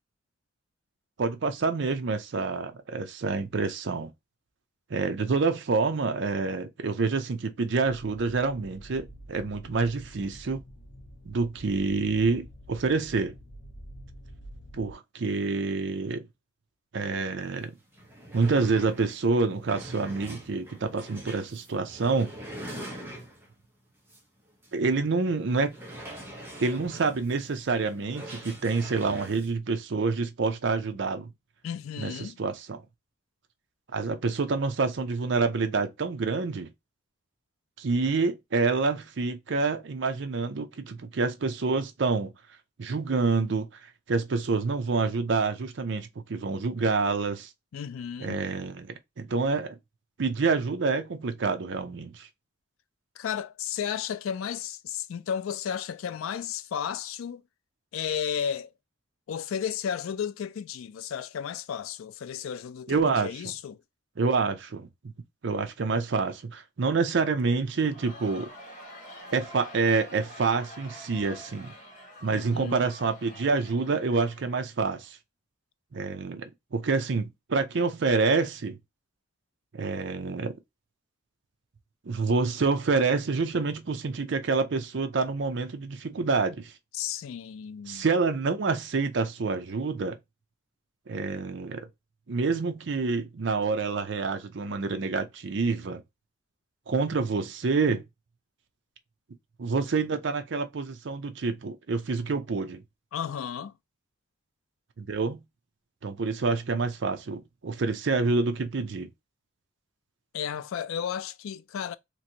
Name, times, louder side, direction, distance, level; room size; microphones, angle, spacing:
voice 1, 1.2-4.1 4.9-10.6 11.3-13.4 14.7-16.3 16.9-17.7 18.3-22.3 24.7-25.8 26.6-31.3 32.0-32.8 33.9-36.7 37.8-42.3 42.8-43.7 44.1-47.5 48.2-49.8 50.2-52.3 62.9-63.5 64.2-64.9 65.4-68.5 69.3-71.7 72.2-75.2 75.9-76.4 76.7-78.8 79.7-80.5 82.1-86.7 87.9-90.2 91.1-91.9 92.3-96.0 96.9-98.0 99.6-102.8 105.0-105.4 106.0-109.1, right 4 dB, 60° right, 0.5 m, -27 dB
sound 1, 7.8-14.9, equal, 60° left, 1.0 m, -47 dB
sound 2, 17.5-17.6 17.9-23.6 24.1-24.2 24.6-24.7 25.7-29.5, right 1 dB, 10° right, 0.8 m, -43 dB
voice 2, 31.6-32.4 47.7-48.4 53.2-57.4 57.9-58.7 59.3-63.8 72.3-72.9 86.9-88.0 103.1-103.7 110.3-112.0, left 8 dB, 90° left, 0.3 m, -33 dB
Crowd, 67.8-75.0, equal, 35° left, 1.3 m, -47 dB
3.0 x 2.6 x 2.7 m
head